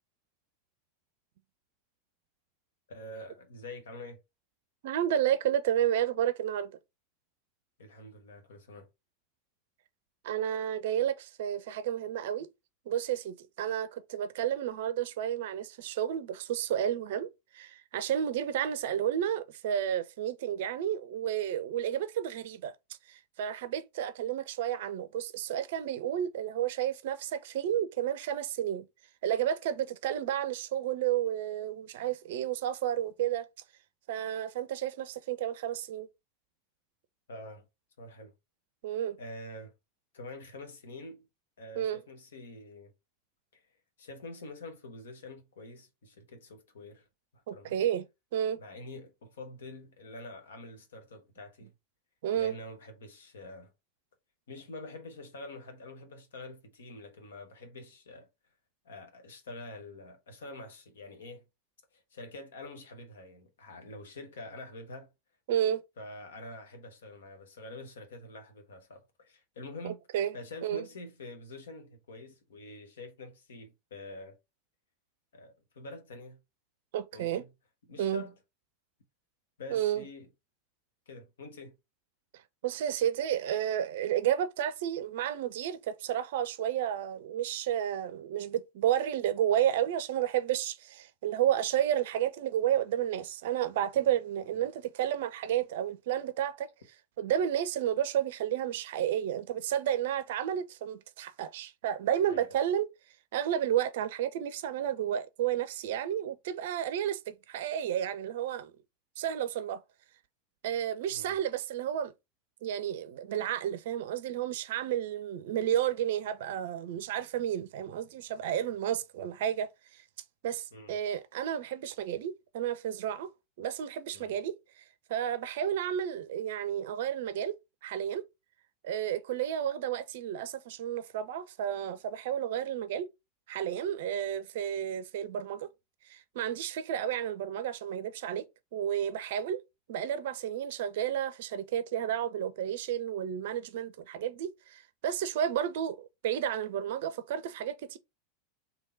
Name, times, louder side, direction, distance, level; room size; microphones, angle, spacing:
voice 1, 2.9-4.2 7.8-8.9 37.3-37.6 38.0-38.3 39.2-39.7 40.1-41.3 41.6-42.9 43.5-43.6 44.0-47.0 47.5-47.7 48.6-51.7 52.3-53.7 54.5-58.3 58.8-61.4 61.9-65.1 66.0-70.0 70.3-74.4 75.3-76.4 77.1-77.5 77.9-78.4 79.6-80.3 81.1-81.8 93.9-94.1 94.5-94.7 102.3-102.5 111.1-111.4 120.7-121.0 124.1-124.4, left 2 dB, 70° left, 1.1 m, -46 dB
voice 2, 4.8-6.7 10.2-12.5 12.9-17.3 17.5-22.7 23.1-28.9 29.2-33.4 34.1-36.1 38.8-39.2 41.8-42.0 47.5-48.1 48.3-48.6 52.2-52.5 65.5-65.8 69.8-70.4 70.6-70.8 76.9-77.4 78.0-78.2 79.7-80.0 82.6-96.7 97.2-102.9 103.3-108.7 109.2-109.8 110.6-112.1 112.6-119.7 120.4-123.3 123.6-124.6 125.1-127.6 127.8-128.2 128.8-133.1 133.5-135.7 136.1-138.4 138.7-139.6 139.9-148.0, right 10 dB, 60° right, 0.5 m, -31 dB
3.6 x 2.8 x 3.9 m
figure-of-eight pair, 85°, 0 cm